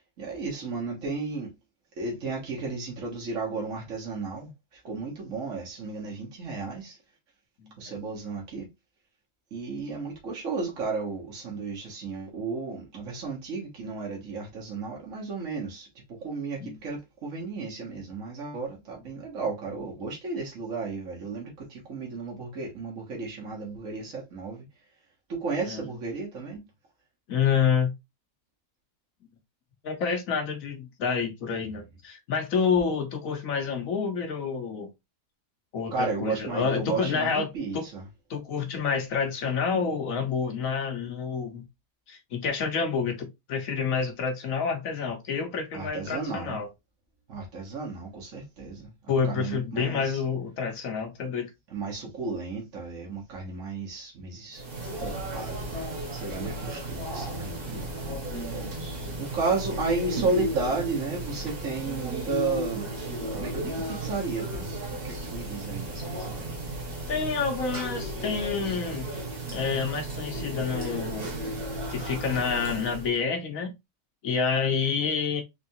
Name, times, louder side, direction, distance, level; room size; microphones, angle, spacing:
voice 1, 0.2-1.5 2.0-7.0 7.8-8.7 9.5-24.7 25.3-26.6 35.9-38.0 45.7-46.6 47.3-48.9 49.2-50.2 51.7-54.6 55.0-55.7 56.1-58.1 59.2-62.9 63.3-64.7 65.0-66.5, right 4 dB, 60° right, 1.6 m, -33 dB
voice 2, 27.3-27.9 29.8-34.9 35.7-37.5 37.7-37.8 38.3-41.6 42.1-46.7 49.1-51.5 59.1-59.4 67.1-69.1 69.5-71.3 71.9-73.7 74.2-75.4, left 6 dB, 70° left, 1.4 m, -28 dB
sound 1, 54.5-73.2, right 1 dB, 40° right, 1.5 m, -34 dB
4.1 x 3.4 x 2.7 m
omnidirectional pair, 1.5 m